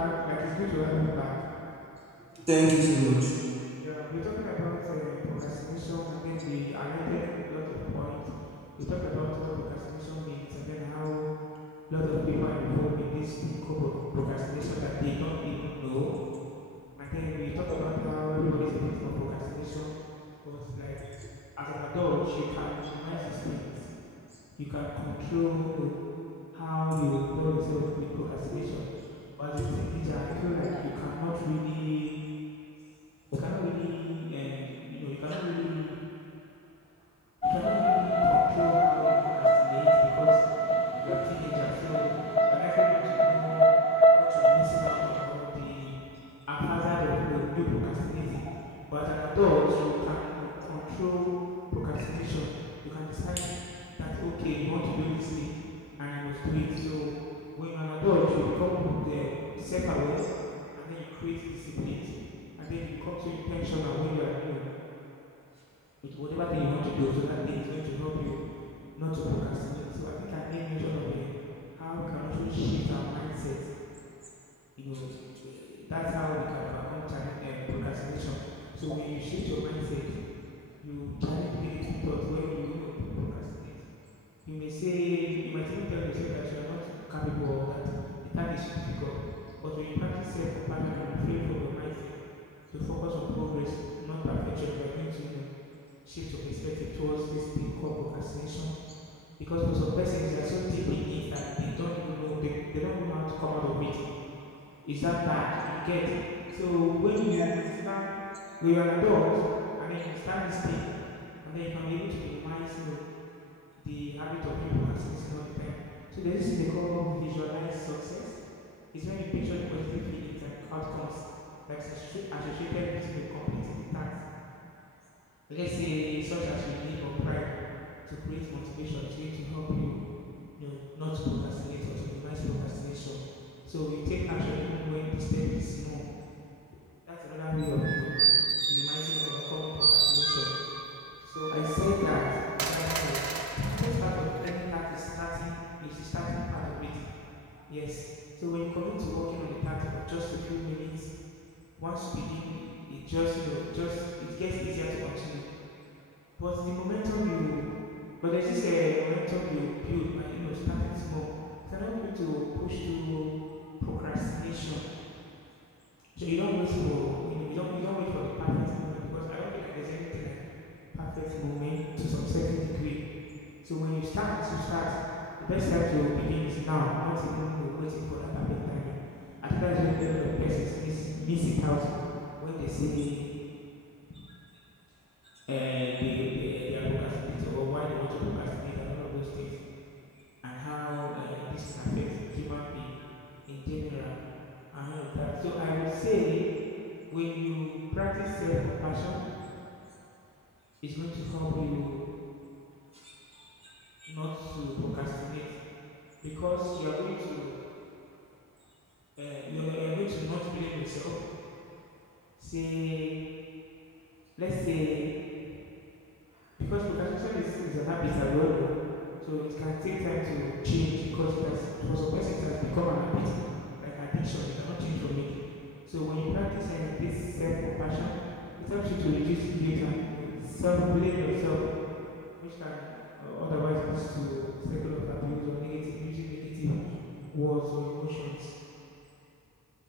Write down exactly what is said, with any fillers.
Thank you so much. Yeah, we're talking about uh, procrastination and then we highlighted a lot of points. We talked about what procrastination means and then how a lot of people are involved in this thing called pro- procrastination that they don't even know. And then we talked about how everybody's a victim of procrastination. But like as an adult, you can minimize these things. You can control how you involve yourself with procrastination. But as a teenager, I feel like you cannot really you cannot really, uh, you know, you cannot really, you cannot really control how you procrastinate because you're a teenager. So you're likely not to know what you're missing out on or the hazard of you know, you procrastinating. But as an adult, you can control procrastination. You can decide that okay, you want to do this thing and you must do it. So when you're an adult, you become uh, self-aware and then you create discipline and then you become so intentional when you are you know, with whatever thing you want to do, so that thing is going to help you not to procrastinate. So I think I made mention of it, how we can also shift our mindset. You know, that's how we can overcome challenge and procrastination. So when you shift your mindset, you challenge negative thoughts when you, you know, procrastinate. You may say, you might even tell yourself that you are not capable of that, the time is difficult. But when you practice self-compassion and refrain from your mindset, to focus on progress, not perfection, you are going to you know, shift your perspective towards this thing called procrastination. Because for some persons, they are so deep in it that they don't even know, they, they don't know how to come out of it. Is that bad? You get it? So when you start, when you're an adult, and then you start this thing, and then you can be able to minimize you know, the habit of you procrastinating all the time. So there's this thing they call visualize success. It's when you picture the positive feelings and outcomes that's associated with the completing the task. Let's say such as you need or pride to create motivation, it's going to help you, you know, not to procrastinate or to minimize procrastination. So you take action even when the step is small. That's another way of you know, minimizing or overcoming procrastination. So I said that the first part of any task is starting is the starting part of it. Yes. So when you commit to working on the task for just a few minutes, once you begin, it just, you know, just, it gets easier to continue. But the momentum you, but there's this uh, momentum you build by, you know, starting small, can help you to push through procrastination. So you don't wait for, you know, you don't, you don't wait for the perfect moment, because I don't think there's anything like perfect moment to some certain degree. So when you start, you start, the best time to begin is now, not even waiting for that perfect time. I think that's when the persons miss it out when they say uh, they, they, they are procrastinating or why they want to procrastinate and all of those things, and how uh, this affects human being in general and all of that. So I would say when you practice self-compassion, it's going to help you not to procrastinate, because you are going to uh, you are going to not blame yourself. Say, let's say, because procrastination is, is an habit as well, so it can take time to change, because it has, for some person it has become an habit, like addiction, you cannot change from it. So when you practice uh, this self-compassion, it helps you to reduce guilt and self-blame yourself, which can uh, otherwise lead to cycle of abuse or negative, using negative words or emotions.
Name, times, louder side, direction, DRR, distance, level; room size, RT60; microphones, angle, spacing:
voice 1, 0.0-1.5 3.8-8.3 8.8-11.3 11.9-16.1 17.0-19.9 20.4-20.9 21.6-23.9 24.6-26.0 26.5-29.1 29.4-32.1 33.3-36.0 37.4-40.4 41.0-42.1 42.5-43.7 44.1-46.0 46.5-48.4 48.9-51.3 51.7-52.5 52.8-53.4 54.0-55.6 56.0-57.1 57.6-60.2 60.8-62.1 62.6-64.7 66.1-68.4 69.0-71.3 71.8-73.7 74.8-78.4 78.7-80.2 80.8-83.7 84.5-86.8 87.1-87.8 88.3-89.1 89.6-92.1 92.7-95.5 96.1-98.7 99.5-103.9 104.8-106.1 106.5-108.1 108.6-109.4 109.8-110.8 111.4-113.0 113.8-115.7 116.1-118.4 118.9-121.2 121.7-124.1 125.5-127.4 128.1-130.0 130.6-133.2 133.7-136.0 137.1-138.2 138.7-140.5 141.2-142.3 142.5-143.2 143.6-147.0 147.7-148.0 148.4-151.1 151.8-155.4 156.4-157.7 158.2-161.3 161.6-163.3 163.8-164.8 166.2-170.4 170.9-173.0 173.6-175.0 175.4-178.9 179.4-181.9 182.4-183.3 185.5-189.5 190.4-192.9 193.5-194.2 194.7-196.4 197.1-199.2 200.8-202.0 204.1-205.4 206.2-207.5 209.2-211.2 212.4-213.2 214.4-215.1 216.6-218.7 219.2-223.3 223.8-225.3 225.9-228.1 228.6-231.7 232.4-237.0 237.3-238.5, left 2 dB, 50° left, -6 dB, 1.0 m, -32 dB
voice 2, 2.3-3.4 17.7-17.8 20.7-20.8 23.1-23.2 28.5-28.7 29.6-29.7 35.3-35.4 41.1-41.2 74.9-75.2 78.9-79.0 107.3-107.5 157.1-157.3 203.0-203.7 204.0-204.1, right 1 dB, 15° right, -6 dB, 1.7 m, -28 dB
sound 1, 37.4-45.2, equal, 20° left, 0.4 m, -23 dB
sound 2, 137.6-139.5 139.8-140.8 141.3-143.9 144.4-144.5, right 5 dB, 85° right, 0.7 m, -28 dB
8.5 x 7.6 x 3.9 m, 3.0 s
wide cardioid pair, 95°, 34 cm